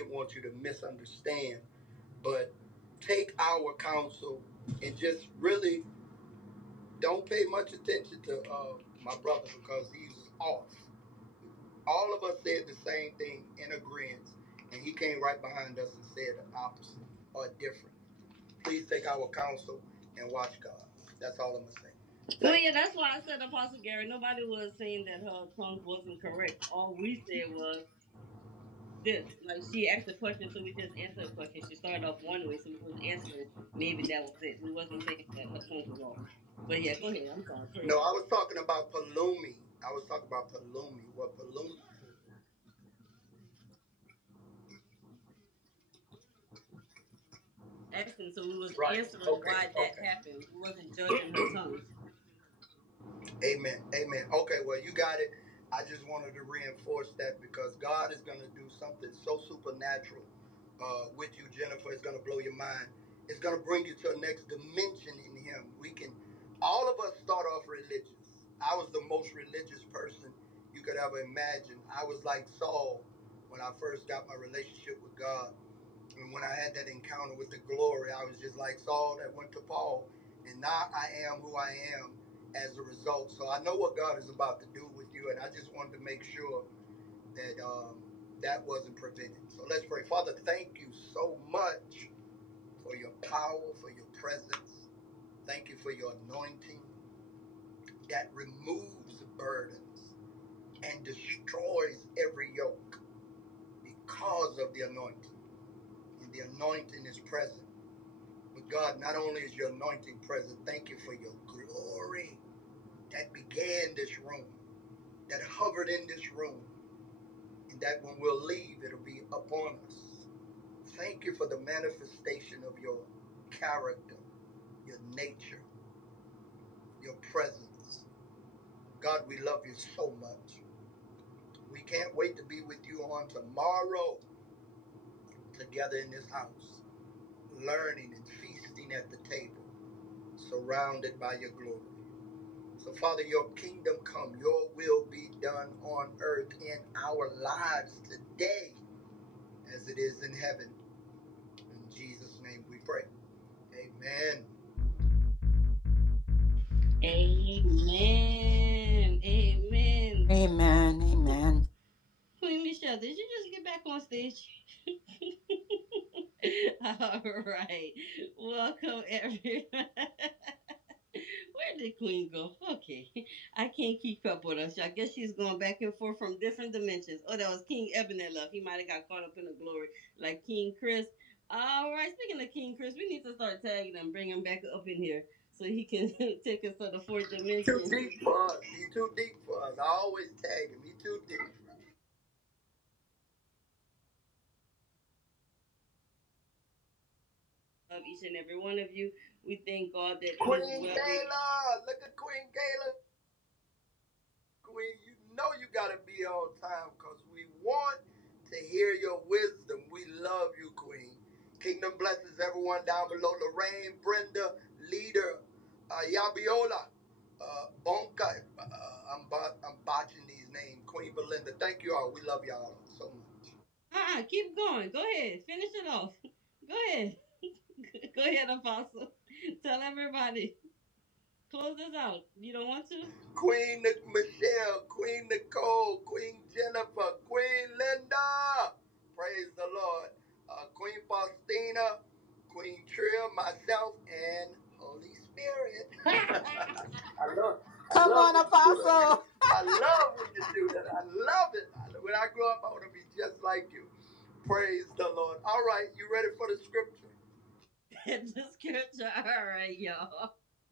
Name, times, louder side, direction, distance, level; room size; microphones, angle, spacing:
voice 1, 0.0-1.6 2.1-17.8 18.2-21.8 22.4-22.6 25.7-25.8 26.3-26.4 27.3-27.4 28.1-29.1 29.6-29.7 30.8-31.5 31.9-32.1 32.9-33.3 33.7-34.1 34.9-37.0 37.8-39.6 39.8-42.4 44.3-44.8 45.1-45.2 46.7-46.8 47.6-48.0 48.8-49.0 49.2-49.9 50.6-50.7 51.1-52.1 53.0-60.3 60.8-62.9 63.3-68.0 68.6-155.1 187.7-191.8 200.4-202.9 204.7-205.0 205.3-208.0 208.5-211.1 211.6-214.5 214.8-215.4 215.9-216.9 217.4-223.5 233.3-238.7 239.2-240.1 240.5-242.0 242.5-246.4 246.8-248.3 248.6-248.9 249.5-256.8, right 1 dB, 5° right, 0.8 m, -37 dB
voice 2, 22.4-27.8 29.0-33.4 33.7-36.2 36.7-37.9 47.9-51.8 157.0-160.3 161.3-161.4 162.4-170.5 171.1-179.9 180.2-181.1 181.5-185.2 185.6-187.9 197.9-201.2 223.9-226.1 226.6-227.1 227.8-230.5 231.5-233.1 246.0-246.6 257.9-260.3, right 4 dB, 40° right, 0.4 m, -36 dB
sound 1, 154.8-161.6, left 3 dB, 60° left, 0.7 m, -26 dB
voice 3, 160.3-161.6 247.9-250.0, left 5 dB, 25° left, 0.4 m, -25 dB
2.9 x 2.5 x 3.3 m
head